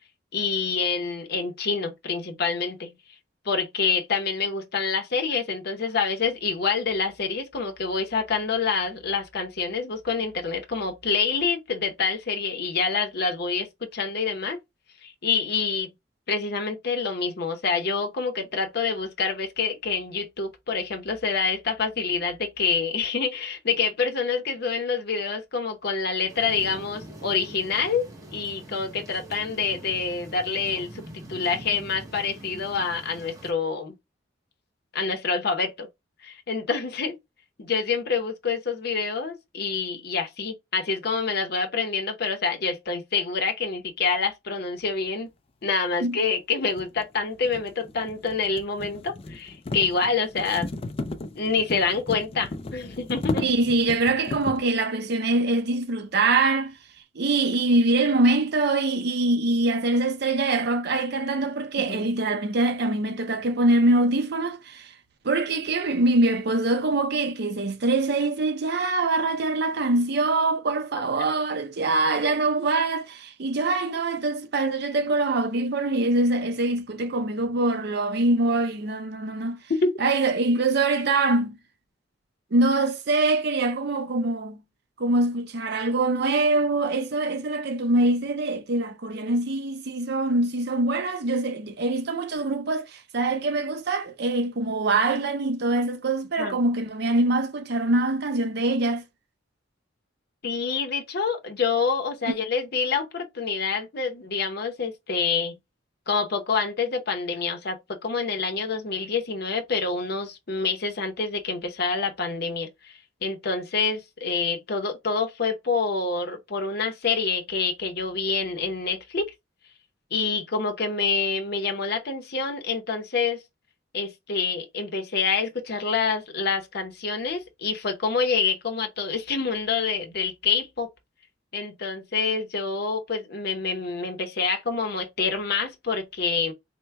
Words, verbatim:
y en, en chino principalmente, porque también me gustan las series, entonces a veces igual de las series como que voy sacando las, las canciones, busco en internet como playlist de tal serie y ya las, las voy escuchando y demás, y, y precisamente lo mismo, o sea, yo como que trato de buscar, ves que, que en YouTube, por ejemplo, se da esta facilidad de que, de que hay personas que suben los videos como con la letra, digamos, original, y como que tratan de, de darle el subtitulaje más parecido a, a nuestro, a nuestro alfabeto. Entonces, yo siempre busco esos videos y, y así, así es como me las voy aprendiendo, pero o sea, yo estoy segura que ni siquiera las pronuncio bien. Nada más que, que me gusta tanto y me meto tanto en el momento que igual, o sea, ni se dan cuenta. Sí, sí, yo creo que como que la cuestión es, es disfrutar y, y vivir el momento y, y, y hacerse estrella de rock ahí cantando porque eh, literalmente a, a mí me toca que ponerme audífonos porque que mi, mi, mi esposo como que, que se estresa y dice, ya, va a rayar la canción, por favor, ya, ya no más. Y yo, ay, no, entonces para eso yo tengo los audífonos y eso se, se discute conmigo por lo mismo y no, no, no, no. Ay, incluso ahorita, no sé, quería como, como, como escuchar algo nuevo. Eso, eso es lo que tú me dices de, de las coreanas, sí, sí son, sí son buenas. Yo sé, he visto muchos grupos, ¿sabes qué me gustan? Eh, como bailan y todas esas cosas, pero Ah. como que no me he animado a escuchar una canción de ellas. Sí, de hecho, yo, o sea, yo les di la oportunidad de, digamos, este, como poco antes de pandemia, o sea, fue como en el año dos mil diecinueve, pero unos meses antes de que empezara la pandemia. Entonces, eh, todo, todo fue por, por una serie que, que yo vi en, en Netflix y como que me, me llamó la atención, entonces este empecé a escuchar las, las canciones y fue como llegué como a todo este mundo de, del K-pop. Entonces yo pues me, me, me empecé a como meter más porque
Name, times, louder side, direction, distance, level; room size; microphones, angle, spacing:
voice 1, 0.3-2.9 3.5-14.6 15.0-15.9 16.3-28.0 28.3-31.0 31.3-33.9 34.9-35.9 36.2-37.1 37.6-45.3 45.6-50.7 51.3-53.4 61.8-62.0 71.2-71.4 79.8-79.9 96.4-96.6 100.4-105.6 106.1-119.3 120.1-123.4 123.9-130.9 131.5-136.5, left 5 dB, 55° left, 0.7 m, -27 dB
sound 1, 26.3-33.5, right 1 dB, 20° right, 0.9 m, -43 dB
sound 2, 45.9-46.0 46.7-54.7, left 2 dB, 30° left, 0.4 m, -35 dB
voice 2, 53.4-56.8 57.2-64.9 65.2-79.6 80.0-81.6 82.5-84.6 85.0-99.0, right 2 dB, 60° right, 0.6 m, -24 dB
4.5 x 2.2 x 3.3 m
head